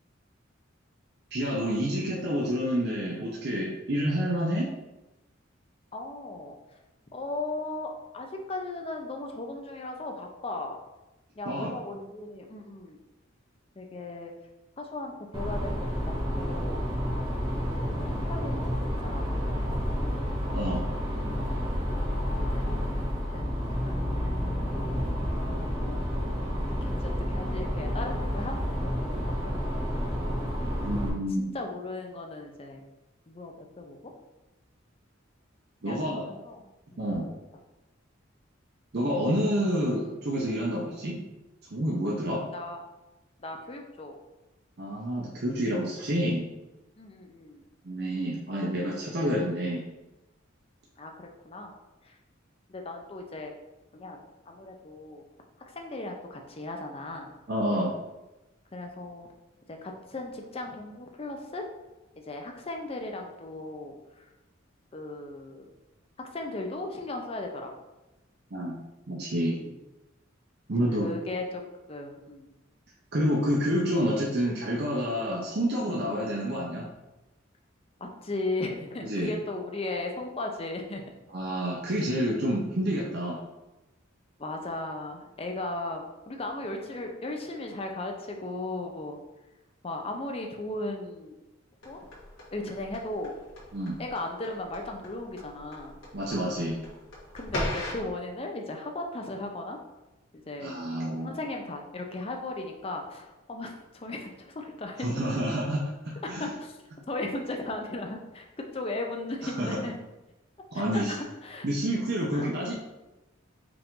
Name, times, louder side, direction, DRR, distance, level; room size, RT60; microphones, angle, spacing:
voice 1, 1.3-4.7 11.5-11.7 20.5-20.9 30.8-31.5 35.8-36.2 37.0-37.3 38.9-41.2 41.7-42.4 44.8-46.5 47.8-49.8 57.5-57.9 68.5-69.6 70.7-71.1 73.1-76.8 79.0-79.3 81.3-83.4 93.7-94.0 96.1-96.8 100.6-101.4 105.0-105.9 106.3-106.4 109.4-109.8 110.7-111.1 111.6-112.7, equal, 55° right, -3 dB, 0.7 m, -28 dB
voice 2, 5.9-6.8 7.1-10.8 11.4-13.0 13.8-14.3 14.8-16.8 17.7-20.2 21.8-22.8 23.3-26.0 26.5-30.5 31.4-32.8 33.3-34.1 35.8-36.7 36.9-37.4 42.5-42.8 43.4-44.1 47.0-47.6 51.0-51.8 52.0-52.2 52.7-53.5 53.9-54.2 54.5-55.2 55.7-57.3 58.7-59.3 59.7-61.6 62.2-64.3 64.9-65.7 66.2-67.7 69.6-69.7 71.0-71.6 71.9-72.5 78.0-81.0 84.4-89.2 89.8-91.3 91.8-92.0 92.5-93.4 94.0-96.0 97.3-99.8 100.3-100.8 101.1-105.4 106.2-106.8 107.1-110.0 110.9-111.7 112.3-112.5, left 2 dB, 30° left, 2 dB, 0.5 m, -37 dB
sound 1, 15.3-31.1, equal, 25° right, 1.1 m, -30 dB
sound 2, 91.8-98.1, left 1 dB, 75° left, 1.4 m, -38 dB
4.7 x 2.6 x 3.7 m, 1.0 s
head